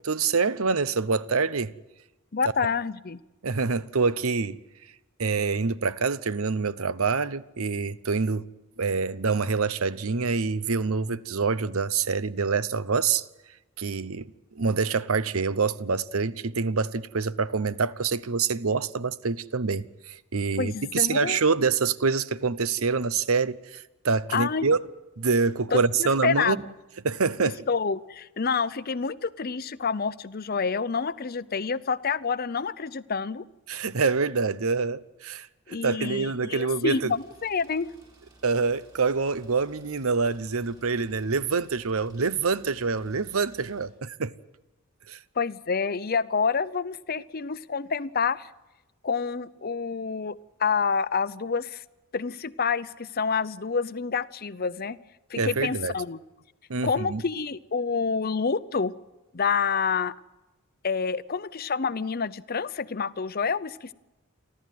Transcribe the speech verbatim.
Tudo certo, Vanessa? Boa tarde. Boa Tá, tarde. tô aqui é, indo para casa, terminando meu trabalho e tô indo é, dar uma relaxadinha e ver o novo episódio da série The Last of Us, que, modéstia à parte, eu gosto bastante e tenho bastante coisa para comentar, porque eu sei que você gosta bastante tambem. E o que Pois que você é. achou dessas coisas que aconteceram na série? Tá que nem Ai, eu, de- com o tô coração na desesperada. mão? Estou. Não, fiquei muito triste com a morte do Joel, não acreditei, eu tô até agora não acreditando. É verdade. Aham. Tá que nem eu E, e naquele assim, momento. vamos ver, né? Aham, igual, igual igual a menina lá dizendo pra ele, né? Levanta, Joel, levanta, Joel, levanta, Joel. Pois é, e agora vamos ter que nos contentar com o, a- as duas principais, que são as duas vingativas, né? É Fiquei verdade. pensando, como Uhum. que o luto da. É, como que chama a menina de trança que matou o Joel? Esqueci.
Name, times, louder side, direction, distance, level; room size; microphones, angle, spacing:
voice 1, 0.0-1.7 3.4-4.6 5.2-8.5 8.8-13.3 13.8-24.8 25.2-26.6 27.0-27.6 33.7-37.1 38.4-44.3 45.1-45.2 55.4-55.9 56.7-57.2, right 4 dB, 75° right, 0.9 m, -26 dB
voice 2, 2.3-3.2 20.6-21.4 24.3-24.6 25.7-26.6 27.4-33.4 35.7-37.9 45.4-48.5 49.0-51.8 52.1-55.0 55.3-56.2 56.8-58.9 59.3-60.1 60.8-63.9, left 5 dB, 45° left, 0.7 m, -28 dB
sound 1, 37.0-43.9, right 1 dB, 20° right, 6.3 m, -56 dB
29.5 x 12.5 x 9.4 m
head